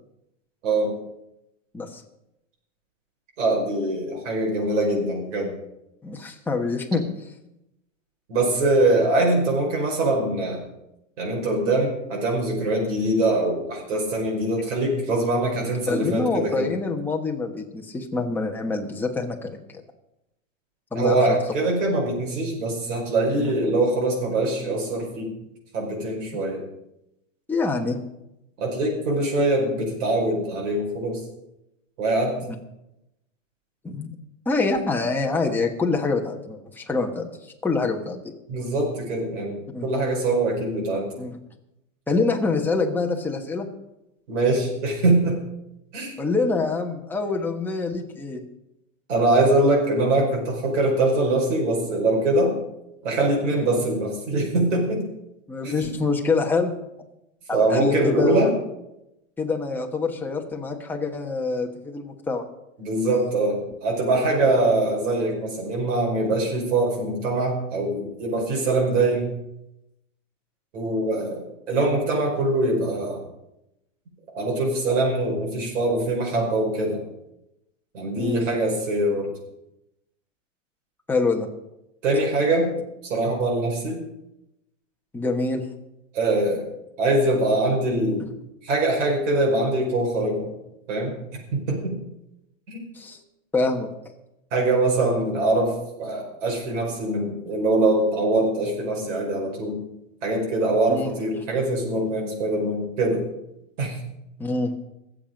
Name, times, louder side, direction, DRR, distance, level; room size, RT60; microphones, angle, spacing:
voice 1, 3.4-5.5 8.3-10.6 11.2-16.7 20.9-25.3 25.7-26.6 28.6-31.2 32.0-32.4 38.5-41.1 44.3-45.4 45.9-46.2 49.1-52.5 53.0-55.0 55.6-55.9 57.5-58.5 62.8-69.3 70.7-73.2 74.3-77.0 77.9-79.3 82.0-82.7 83.0-84.0 86.1-86.7 87.0-88.3 88.6-90.5 90.9-91.2 91.5-92.0 92.7-92.8 94.5-99.8 100.2-103.2 103.8-104.0, right 2 dB, 70° right, -1 dB, 5.2 m, -23 dB
voice 2, 6.0-7.0 15.9-19.8 20.9-21.4 23.4-23.6 27.5-28.0 33.8-34.1 34.4-37.3 37.6-38.3 39.7-39.9 41.2-41.4 42.1-43.7 46.2-48.4 55.5-56.7 57.5-58.5 59.4-62.4 64.4-64.5 78.2-78.4 81.1-81.5 85.1-85.6 92.9-93.2 93.5-93.9 100.9-101.1 104.4-104.7, left 3 dB, 5° left, 1 dB, 1.2 m, -25 dB
23.0 x 7.8 x 5.2 m, 0.88 s
supercardioid pair, 155°, 38 cm